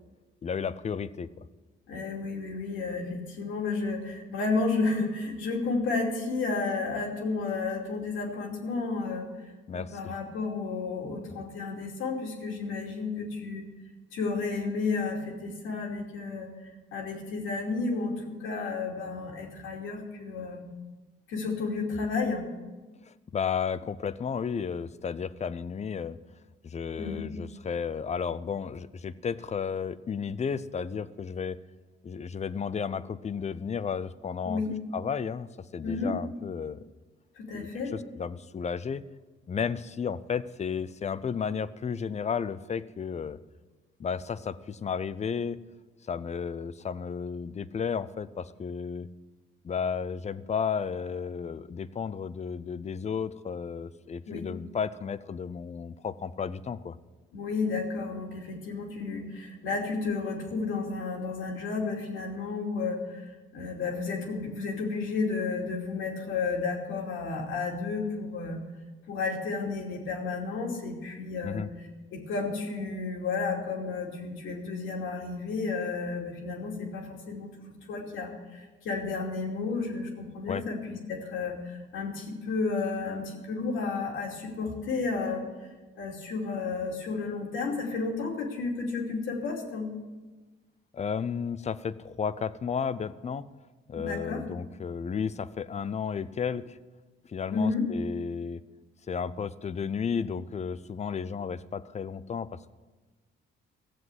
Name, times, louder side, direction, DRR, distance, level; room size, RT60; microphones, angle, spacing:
voice 1, 0.4-1.5 9.7-10.1 23.0-26.2 26.6-31.6 32.0-34.6 34.9-36.8 37.5-39.0 39.5-43.4 44.0-45.6 46.0-49.1 49.6-57.0 71.4-71.7 80.5-80.6 90.9-93.5 93.9-96.8 97.3-98.6 99.1-102.7, left 6 dB, 35° left, 15 dB, 0.6 m, -33 dB
voice 2, 1.9-9.3 9.7-13.6 14.1-16.5 16.9-20.6 21.3-22.4 27.0-27.3 34.4-34.7 35.8-36.1 37.4-37.9 54.3-54.5 57.3-68.6 69.1-71.6 72.1-85.4 85.9-89.9 94.0-94.4 97.5-97.8, left 4 dB, 90° left, 0 dB, 2.7 m, -32 dB
15.0 x 7.6 x 8.0 m, 1.2 s
cardioid pair, 90°, 20 cm